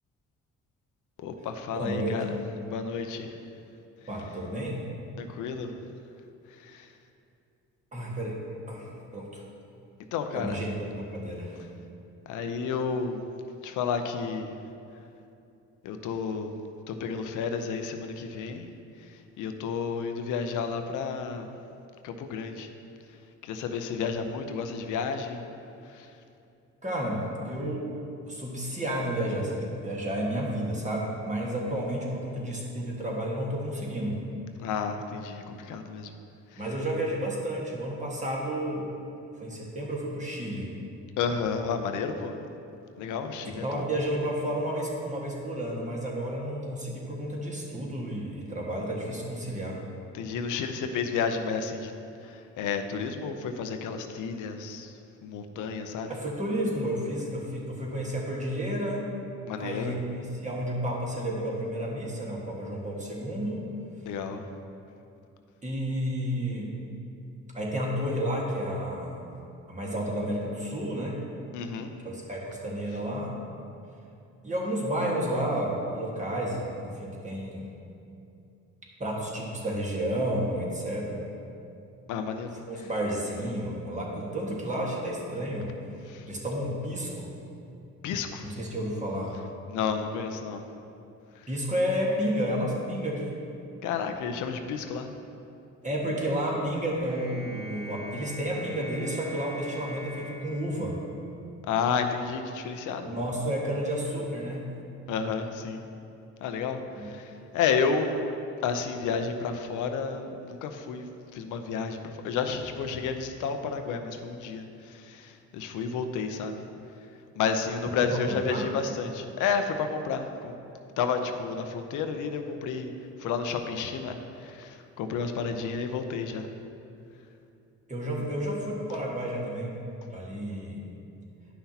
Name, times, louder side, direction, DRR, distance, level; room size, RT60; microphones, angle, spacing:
voice 1, 1.2-2.3 2.6-3.3 5.2-5.7 6.6-6.9 10.1-10.6 12.3-13.2 13.6-14.5 15.8-16.5 16.9-18.7 19.4-21.5 22.0-22.7 23.4-25.4 25.9-26.1 34.6-36.1 36.5-36.6 41.2-42.4 43.0-43.8 50.1-51.9 52.2-54.9 55.2-56.1 59.5-60.0 64.1-64.4 71.5-71.9 82.1-82.9 86.1-86.3 88.0-88.5 89.7-90.6 91.4-91.5 93.8-95.1 101.6-103.1 105.1-105.8 106.4-108.2 108.6-112.0 112.2-116.6 117.4-120.5 121.0-122.9 123.2-126.5 128.2-128.3, left 6 dB, 85° left, 6 dB, 0.6 m, -31 dB
voice 2, 1.7-2.2 4.1-4.8 7.9-8.4 8.7-8.9 9.1-9.4 10.3-11.6 26.8-27.9 28.3-34.2 36.6-38.9 39.4-40.7 43.5-49.8 56.0-59.1 59.6-63.7 65.6-66.8 67.5-69.2 69.7-71.2 72.0-73.4 74.4-77.7 79.0-81.2 82.7-85.7 86.2-87.3 88.4-89.3 91.5-93.4 95.8-101.0 103.0-104.7 106.9-107.1 118.0-118.7 127.9-129.8 130.1-130.9, equal, 25° right, -3 dB, 1.6 m, -31 dB
sound 1, 97.0-101.5, right 1 dB, 65° right, 1.4 m, -44 dB
10.0 x 5.8 x 2.8 m, 2.7 s
cardioid pair, 90°, 30 cm